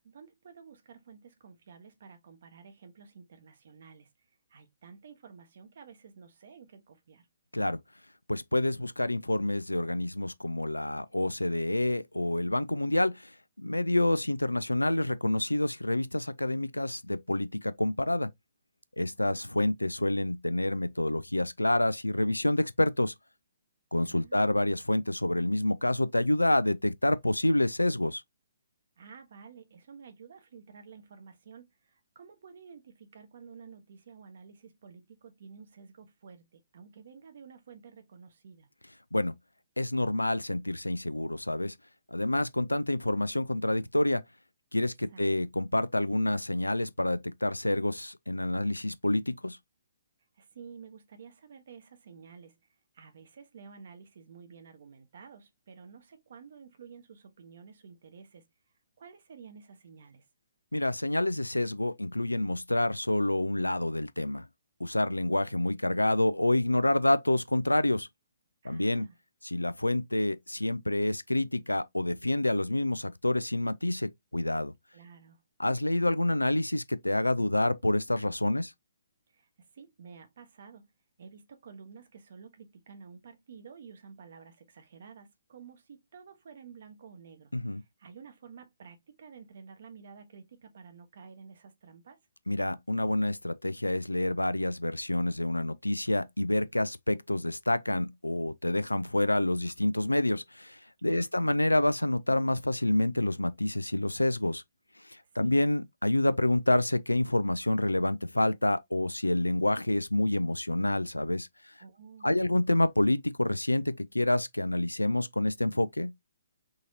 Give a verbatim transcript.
¿Dónde puedo buscar fuentes confiables para comparar ejemplos internacionales? Hay tanta información que a veces no sé en qué confiar. Claro, pues puedes buscar informes de organismos como la O C D E o el Banco Mundial, medios internacionales reconocidos y revistas académicas de política comparada. Estas fuentes suelen tener metodologías claras y revisión de expertos. Ya. Consultar varias fuentes sobre el mismo caso te ayuda a detectar posibles sesgos. Ah, vale, eso me ayuda a filtrar la información. ¿Cómo puedo identificar cuando una noticia o análisis político tiene un sesgo fuerte, aunque venga de una fuente reconocida? Bueno, es normal sentirse inseguro, ¿sabes? Además, con tanta información contradictoria, ¿quieres que Exacto. te comparta algunas señales para detectar sesgos en análisis políticos? Sí, me gustaría saber de esas señales. A veces leo análisis muy bien argumentados, pero no sé cuándo influyen sus opiniones o intereses. ¿Cuáles serían esas señales? Mira, señales de sesgo incluyen mostrar solo un lado del tema, usar lenguaje muy cargado o ignorar datos contrarios. También, Ah, si la fuente siempre es crítica o defiende a los mismos actores sin matice, cuidado. claro. ¿Has leído algún análisis que te haga dudar por estas razones? Sí, me ha pasado. He visto columnas que solo critican a un partido y usan palabras exageradas, como si todo fuera en blanco o negro. Ujú. ¿Hay una forma práctica de entrenar la mirada crítica para no caer en esas trampas? Mira, una buena estrategia es leer varias versiones de una noticia y ver qué aspectos destacan o te dejan fuera los distintos medios. De esta Ajá, manera vas a notar más fácilmente los matices y los sesgos. sí. También ayuda a preguntarse qué información relevante falta o si el lenguaje es muy emocional, ¿sabes? Oh, ¿Hay ya. algún tema político reciente que quieras que analicemos con este enfoque?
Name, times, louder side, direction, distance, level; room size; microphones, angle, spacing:
voice 1, 0.0-7.3 19.0-19.4 24.0-24.5 29.0-38.7 45.1-45.2 50.3-52.6 52.9-58.5 59.0-60.3 68.6-69.1 74.9-75.4 79.3-80.9 81.2-92.2 101.1-101.6 105.4-105.6 111.8-112.5, right 6 dB, 50° right, 0.8 m, -51 dB
voice 2, 8.3-18.3 19.0-23.1 23.9-28.2 39.1-39.3 39.8-41.7 42.1-44.2 44.7-49.6 60.7-64.4 64.8-68.1 68.6-69.1 69.4-74.7 75.6-78.7 87.5-87.8 92.5-104.6 105.1-111.5 112.2-116.1, left 1 dB, 80° left, 0.3 m, -28 dB
3.7 x 2.8 x 2.7 m
figure-of-eight pair, 130°, 0 cm